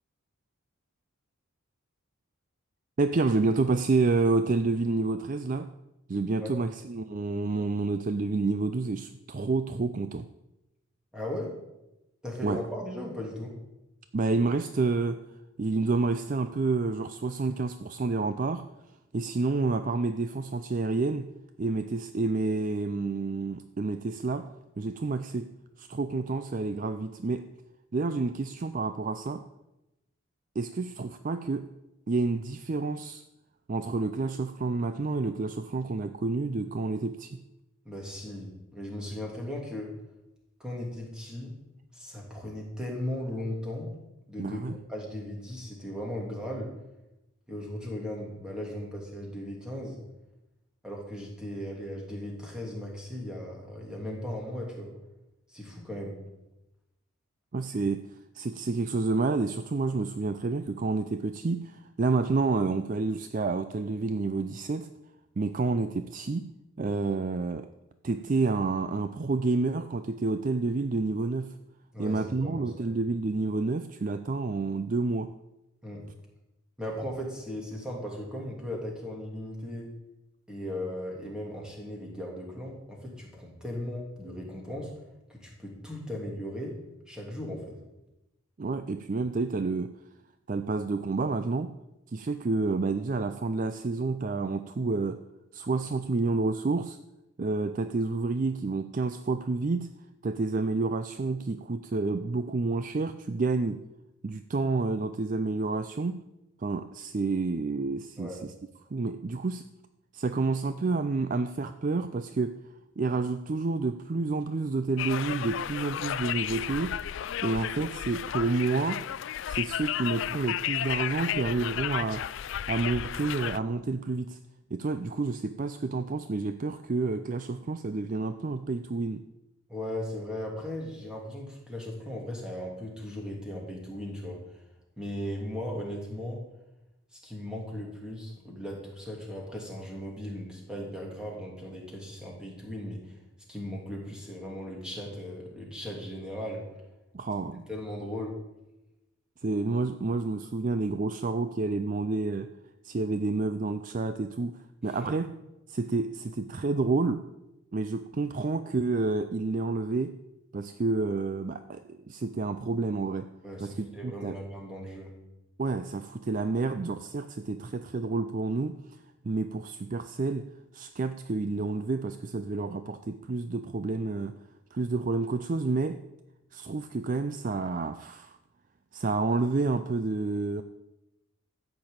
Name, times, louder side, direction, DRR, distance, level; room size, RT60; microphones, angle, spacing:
voice 1, 3.0-5.7 6.1-10.3 12.4-12.7 14.1-15.2 15.6-18.7 19.1-21.3 21.6-25.5 25.8-27.5 27.9-29.4 30.6-31.7 32.1-33.2 33.7-37.4 44.4-44.8 57.5-64.9 65.4-66.5 66.8-67.7 68.0-71.6 72.0-75.3 88.6-89.9 90.5-91.8 92.1-95.2 95.5-97.0 97.4-99.9 100.2-103.8 104.2-106.2 106.6-108.5 108.9-109.7 110.1-112.6 113.0-117.0 117.4-119.1 119.5-122.3 122.7-124.4 124.7-129.2 147.1-147.6 149.4-152.5 152.8-155.3 155.7-157.2 157.7-160.2 160.5-163.3 163.6-164.4 165.6-168.8 169.2-170.5 170.7-174.3 174.7-176.0 176.5-178.4 178.9-180.6, right 3 dB, 40° right, 10 dB, 0.4 m, -29 dB
voice 2, 11.1-11.5 12.2-13.5 37.8-39.9 40.6-41.5 41.9-43.9 44.3-46.7 47.5-50.0 50.8-54.9 55.5-56.2 71.9-72.9 75.8-76.1 76.8-79.9 80.5-84.9 85.3-86.8 87.1-87.8 108.2-108.4 129.7-134.4 135.0-136.4 137.1-143.2 143.5-146.7 147.7-148.4 154.8-155.2 163.4-165.1, left 1 dB, 5° right, -2 dB, 2.9 m, -37 dB
Conversation, 115.0-123.6, left 10 dB, 60° left, 0.3 m, -33 dB
13.5 x 6.1 x 8.6 m, 0.94 s
head